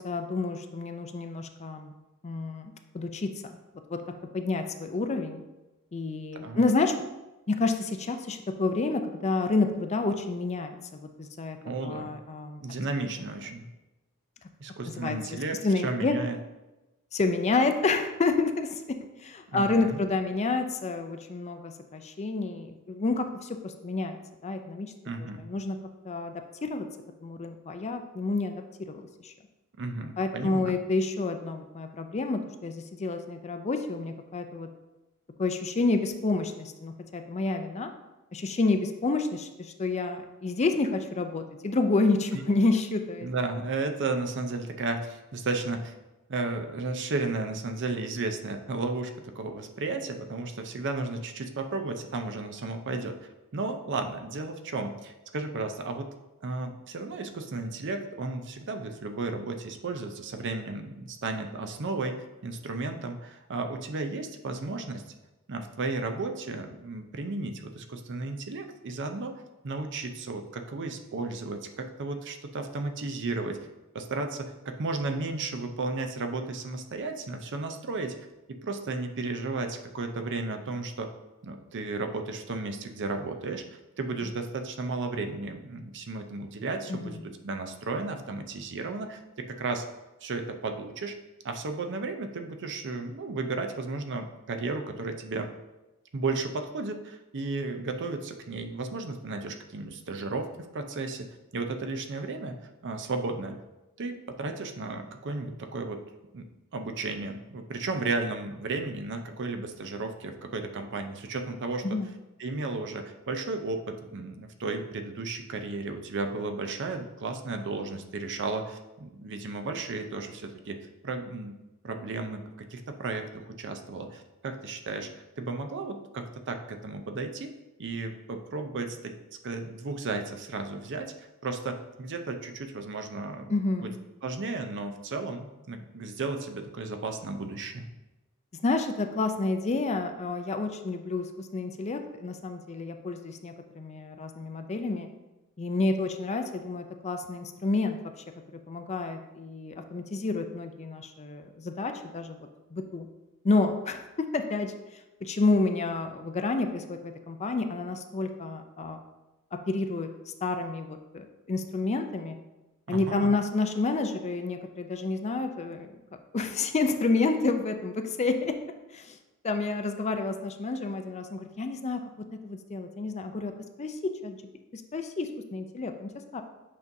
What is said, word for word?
э, думаю, что мне нужно немножко м, подучиться, вот, вот как-то поднять свой уровень. И, ну, Так. знаешь, мне кажется, сейчас еще такое время, когда рынок труда очень меняется вот из-за О да. этого, а, как сказать, Динамично очень. как, как Искусственный называется, интеллект искусственный все интеллект, меняет. все меняет. То есть, а, Рынок Мгм. труда меняется, очень много сокращений. Ну, как-то все просто меняется, да, экономически тоже. Мгм. Нужно как-то адаптироваться к этому рынку, а я к нему не адаптировалась еще. Мгм. Поэтому Понимаю. это еще одна вот моя проблема, то, что я засиделась на этой работе, у меня какая-то вот такое ощущение беспомощности. Ну, хотя это моя вина. Ощущение беспомощности, что я и здесь не хочу работать, и другое ничего не ищу. То есть, Да, это на самом деле такая достаточно, э, расширенная, на самом деле, известная ловушка такого восприятия, потому что всегда нужно чуть-чуть попробовать, и там уже оно само пойдет. Но ладно, дело в чем? Скажи, пожалуйста, а вот, все равно искусственный интеллект, он всегда будет в любой работе использоваться, со временем станет основой, инструментом. А у тебя есть возможность, а, в твоей работе, м, применить вот искусственный интеллект и заодно научиться, вот как его использовать, как-то вот что-то автоматизировать, постараться как можно меньше выполнять работы самостоятельно, все настроить и просто не переживать какое-то время о том, что ну, ты работаешь в том месте, где работаешь, ты будешь достаточно мало времени м, всему этому уделять, все будет у мгм. тебя настроено, автоматизировано, ты как раз все это подучишь, а в свободное время ты будешь э, ну, выбирать, возможно, карьеру, которая тебе больше подходит, и готовиться к ней. Возможно, ты найдешь какие-нибудь стажировки в процессе, и вот это лишнее время а, свободное ты потратишь на какое-нибудь такое вот м, обучение, причем в реальном времени на какой-либо стажировке в какой-то компании, с учетом того, что Мгм. ты имела уже большой опыт м, в той предыдущей карьере, у тебя была большая классная должность, ты решала, м, видимо, большие тоже все-таки проблемы, в каких-то проектах участвовала. Как ты считаешь, ты бы могла вот как-то так к этому подойти и попробовать, так сказать, двух зайцев сразу взять? Просто где-то чуть-чуть, возможно, будет Мгм. сложнее, но в целом м, сделать себе такой запас на будущее. Знаешь, это классная идея. А, Я очень люблю искусственный интеллект. И на самом деле я пользуюсь некоторыми разными моделями. И мне это очень нравится. Я думаю, это классный инструмент вообще, который помогает и автоматизирует многие наши задачи, даже вот в быту. Но, опять же, почему у меня выгорание происходит в этой компании? Она настолько а, оперирует старыми вот э, инструментами. Они там у Ага, нас, наши менеджеры некоторые даже не знают, э, как все инструменты в этом, в Excel. Там я разговаривала с нашим менеджером один раз, он говорит: "Я не знаю, как вот это вот сделать, я не знаю". Я говорю: "А ты спроси ChatGPT, ты спроси искусственный интеллект, он тебе скажет".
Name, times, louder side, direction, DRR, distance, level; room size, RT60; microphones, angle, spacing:
voice 1, 0.0-1.9 2.2-3.6 3.9-4.0 4.3-5.4 5.9-7.0 7.5-11.6 11.8-12.6 15.0-15.2 15.6-16.1 17.1-19.0 19.2-24.2 24.4-24.9 25.4-25.8 26.0-26.9 27.2-29.3 30.2-34.7 35.4-37.9 38.3-43.3 86.9-87.2 111.8-112.1 133.5-134.0 138.6-145.1 145.6-148.0 148.7-153.1 153.4-154.7 155.2-159.0 159.7-160.1 160.4-162.4 162.9-166.0 166.3-168.6 168.9-169.2 169.4-172.0 172.4-173.5 173.8-174.4 174.7-176.4, left 3 dB, 30° left, 7 dB, 0.4 m, -29 dB
voice 2, 11.6-12.1 12.6-13.7 14.6-16.4 19.5-20.0 25.0-25.4 29.8-30.8 43.2-45.9 46.3-53.2 53.5-56.1 56.4-65.0 65.5-73.6 73.9-78.2 78.5-81.1 81.4-83.6 84.0-89.8 90.2-91.1 91.4-95.5 96.1-101.3 101.5-102.6 102.8-103.5 104.0-106.0 106.3-106.4 106.7-111.8 112.4-120.8 121.0-121.6 121.8-125.1 125.4-127.5 127.8-129.2 129.4-133.5 133.8-133.9 134.2-137.9 162.9-163.3, right 3 dB, 55° right, 6 dB, 0.6 m, -34 dB
8.4 x 5.3 x 2.7 m, 1.0 s
head